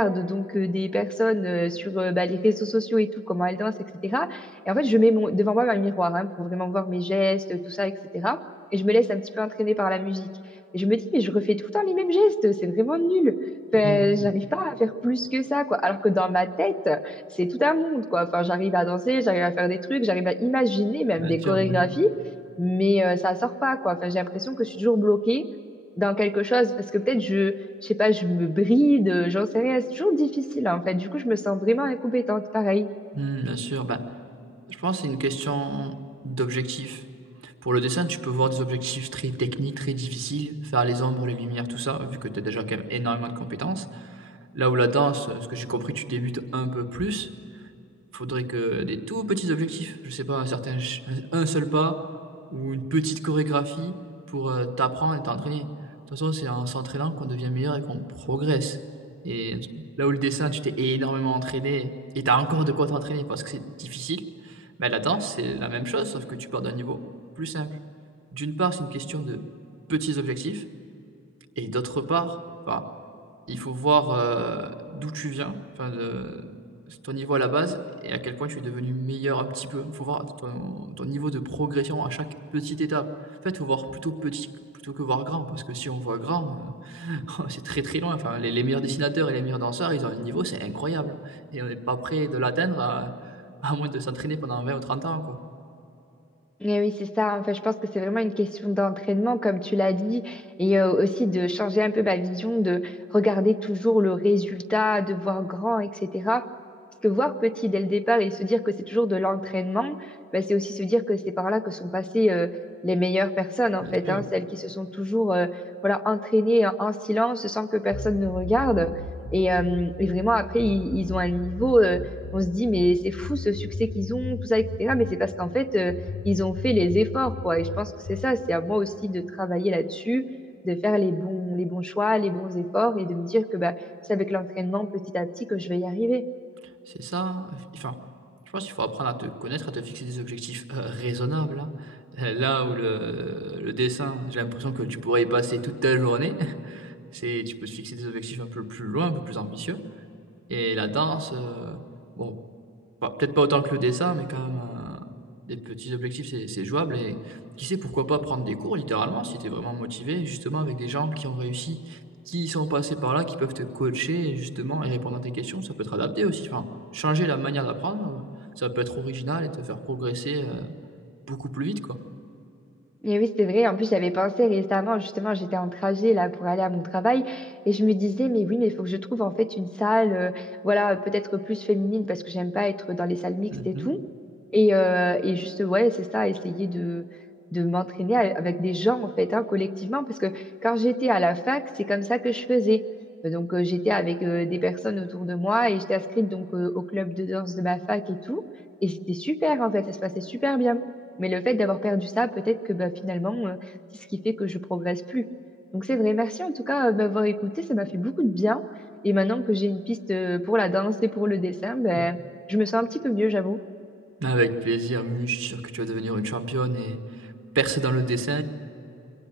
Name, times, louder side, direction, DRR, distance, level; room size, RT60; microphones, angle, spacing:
voice 1, 0.0-3.7 4.0-8.4 8.7-10.3 10.7-13.3 13.7-22.1 22.6-25.4 26.0-27.6 27.8-32.9 96.6-106.5 107.0-110.0 110.3-112.5 112.8-115.5 115.8-118.9 119.3-122.0 122.3-125.9 126.2-130.2 130.6-133.7 134.1-136.2 173.0-184.0 184.5-187.0 187.5-192.8 193.2-198.4 198.8-200.8 201.2-203.6 204.1-205.2 205.7-208.6 209.0-212.2 212.5-213.6, left 1 dB, 5° left, 8 dB, 0.7 m, -24 dB
voice 2, 13.8-14.3 21.2-22.0 33.1-34.0 34.7-35.9 36.2-37.0 37.4-47.3 48.1-52.0 52.5-54.0 54.3-55.7 56.1-58.8 59.2-67.0 67.4-67.8 68.3-69.4 69.9-70.6 71.6-72.4 72.7-72.8 73.5-76.6 76.9-82.2 82.5-83.1 83.4-84.5 84.8-93.1 93.6-95.4 113.8-114.3 136.9-138.0 138.5-149.8 150.5-151.8 152.2-152.3 153.0-155.0 155.5-162.0 162.3-166.6 166.9-168.3 168.6-170.7 171.3-172.0 183.5-183.9 214.2-218.4, right 3 dB, 85° right, 7 dB, 1.4 m, -27 dB
sound 1, 117.9-125.2 125.9-128.4, left 4 dB, 65° left, 1.2 m, -35 dB
23.5 x 18.0 x 8.9 m, 2.9 s
head